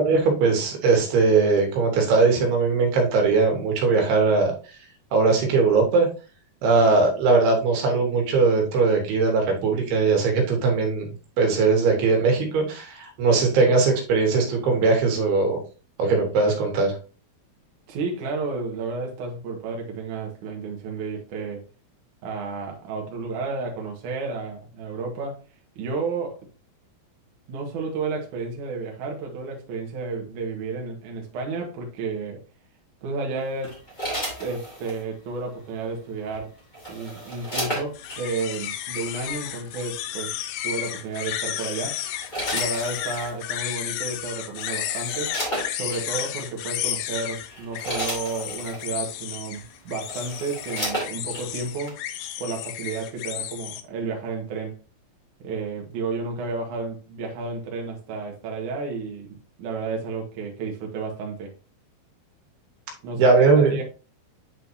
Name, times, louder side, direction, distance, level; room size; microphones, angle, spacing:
voice 1, 0.0-4.5 5.1-6.1 6.6-11.1 11.4-15.6 16.0-16.9 63.2-63.7, right 4 dB, 85° right, 3.5 m, -20 dB
voice 2, 17.9-21.6 22.2-25.4 25.8-26.5 27.5-32.4 33.0-33.8 34.4-36.5 36.9-40.3 40.6-42.0 42.5-45.4 45.8-52.0 52.4-54.8 55.4-61.5 63.0-63.8, right 4 dB, 60° right, 2.6 m, -31 dB
sound 1, 33.6-35.0 36.3-38.2 39.2-39.5 41.1-41.4 42.0-43.3 44.2-44.3 44.6-46.0 46.8-46.9 47.4-48.9 49.5-49.6 49.9-51.5 51.9-52.0, right 1 dB, 15° left, 2.1 m, -33 dB
Steel String Waxing, 37.9-53.8, left 12 dB, 85° left, 2.5 m, -32 dB
9.6 x 4.4 x 2.7 m
omnidirectional pair, 4.4 m